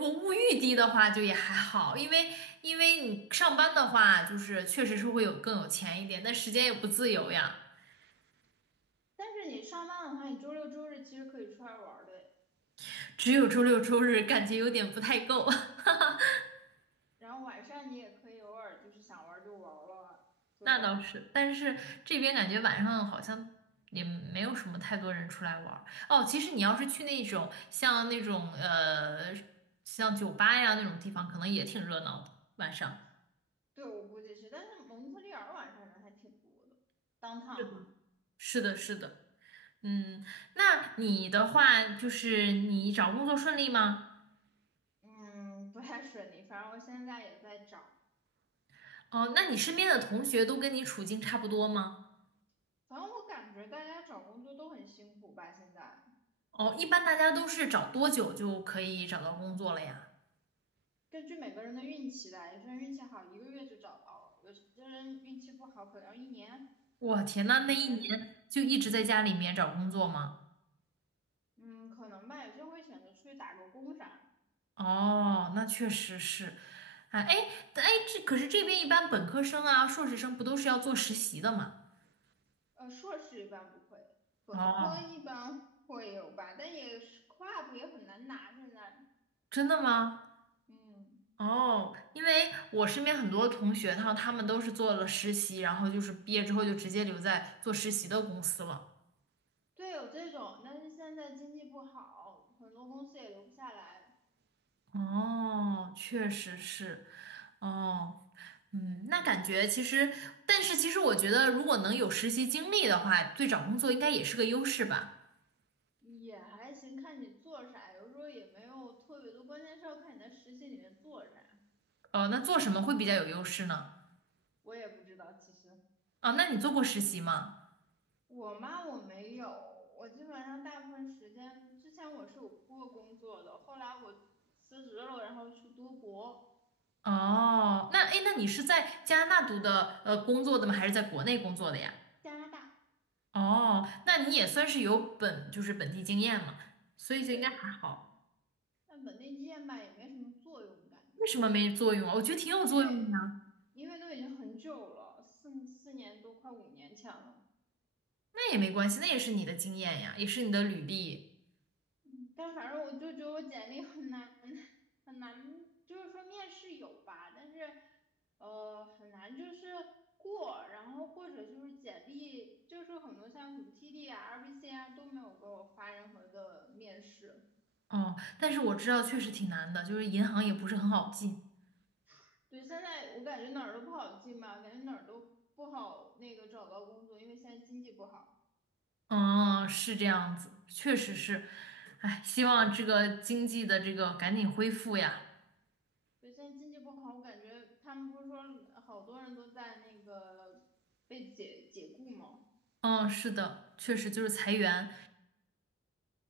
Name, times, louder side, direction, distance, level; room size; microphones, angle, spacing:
voice 1, 0.0-7.6 12.8-16.5 20.6-23.5 23.9-29.4 29.9-32.2 32.6-33.0 37.6-37.7 38.4-39.1 39.5-44.0 48.8-52.0 56.5-60.1 67.0-68.2 68.5-70.4 74.8-81.7 84.5-85.0 89.5-90.2 91.4-98.8 104.9-115.1 122.1-123.9 126.2-127.5 137.0-141.9 143.3-146.7 147.0-148.0 151.2-153.3 158.3-161.2 177.9-181.4 189.1-195.2 202.8-205.1, right 5 dB, 60° right, 0.6 m, -31 dB
voice 2, 9.2-12.3 13.1-13.2 17.2-20.2 20.6-20.9 33.8-36.8 37.2-37.9 45.0-47.9 52.9-56.1 61.1-66.6 67.8-68.1 71.6-74.2 82.8-84.1 84.5-89.0 90.7-91.2 99.8-104.1 116.0-121.6 124.6-125.8 128.3-134.2 134.6-136.4 142.2-142.7 147.3-147.5 147.9-148.0 148.9-151.0 152.7-153.0 153.7-157.4 162.0-164.7 165.1-168.0 168.4-169.9 170.2-177.4 182.1-185.3 185.6-188.3 196.2-200.6 201.1-202.4, equal, 10° right, 1.2 m, -48 dB
10.5 x 9.0 x 3.8 m
head